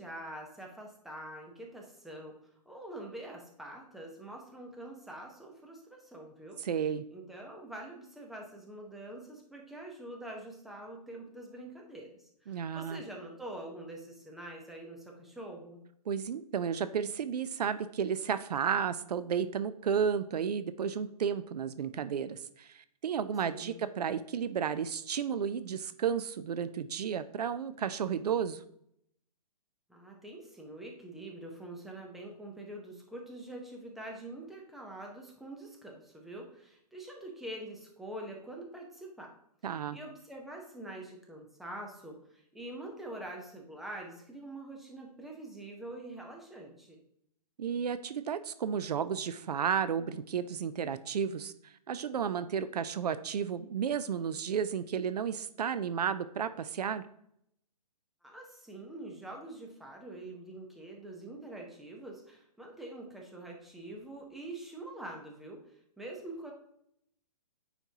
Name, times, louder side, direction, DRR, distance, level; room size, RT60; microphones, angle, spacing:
voice 1, 0.0-2.4 2.7-6.6 7.1-15.8 23.4-23.8 29.9-39.3 39.9-47.0 58.2-66.5, right 1 dB, ahead, 0 dB, 0.7 m, -45 dB
voice 2, 6.6-7.0 12.5-13.0 16.1-28.6 39.6-40.0 47.6-51.5 51.9-57.0, right 7 dB, 75° right, 13 dB, 0.5 m, -32 dB
9.0 x 4.5 x 2.8 m, 0.73 s
hypercardioid pair, 150°, 20 cm